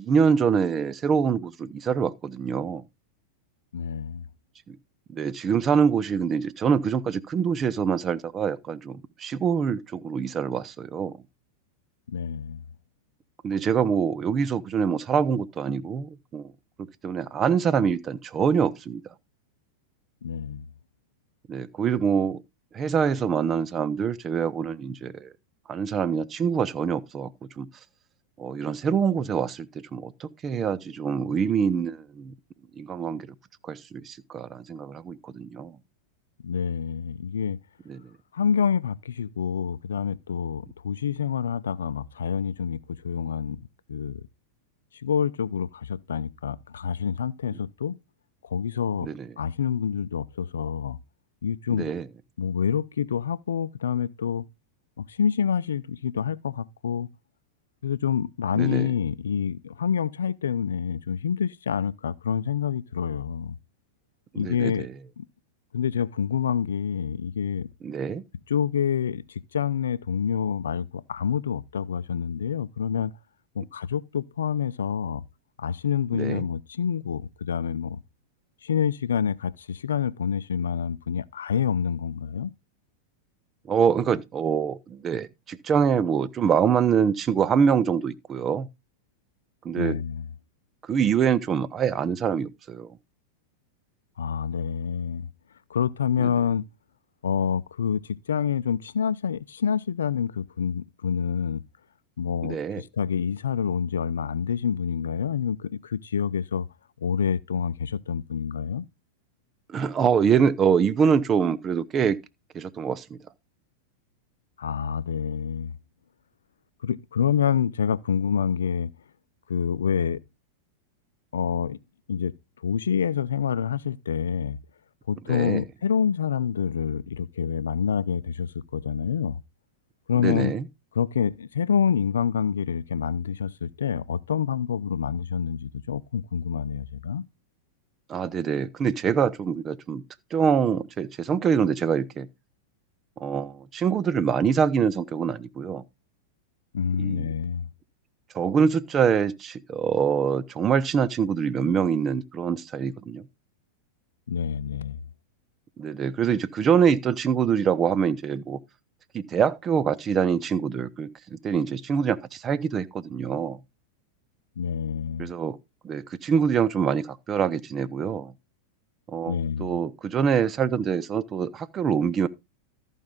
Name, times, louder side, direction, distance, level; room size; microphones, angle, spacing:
voice 1, 0.0-2.8 4.7-4.8 5.1-11.2 13.4-16.5 16.8-19.0 21.5-22.4 22.7-25.3 25.7-27.3 27.6-27.7 28.4-32.3 32.8-33.3 33.6-35.8 37.9-38.0 49.0-49.3 51.7-52.0 58.5-58.9 64.3-64.9 67.8-68.2 76.1-76.4 83.7-88.7 89.6-90.0 90.8-93.0 96.2-96.3 102.4-102.8 109.7-112.2 112.5-113.2 125.3-125.6 130.2-130.6 138.1-140.0 140.3-142.3 143.2-145.8 147.0-147.3 148.3-153.2 155.8-158.6 159.1-163.6 165.2-165.6 165.8-168.3 169.1-172.3, right 7 dB, 30° right, 0.8 m, -25 dB
voice 2, 3.7-4.2 12.1-12.6 20.2-20.7 36.4-37.6 38.3-42.8 43.0-43.6 43.9-44.2 44.9-48.0 48.5-49.1 49.4-51.0 51.4-51.9 52.4-54.4 55.0-57.1 57.8-63.6 64.4-64.9 65.2-65.3 65.7-67.7 68.5-73.1 73.6-75.2 75.6-78.0 78.6-82.5 89.8-90.2 94.2-95.3 95.7-96.7 97.2-101.6 102.2-106.7 107.0-108.9 114.6-115.7 116.8-118.9 119.5-120.2 121.3-121.8 122.1-122.3 122.6-124.6 125.1-129.4 130.1-130.5 131.0-137.2 146.7-147.7 154.3-155.0 164.6-165.3 169.3-169.7, left 7 dB, 80° left, 0.5 m, -27 dB
14.0 x 5.4 x 3.8 m
hypercardioid pair, 100°, 0 cm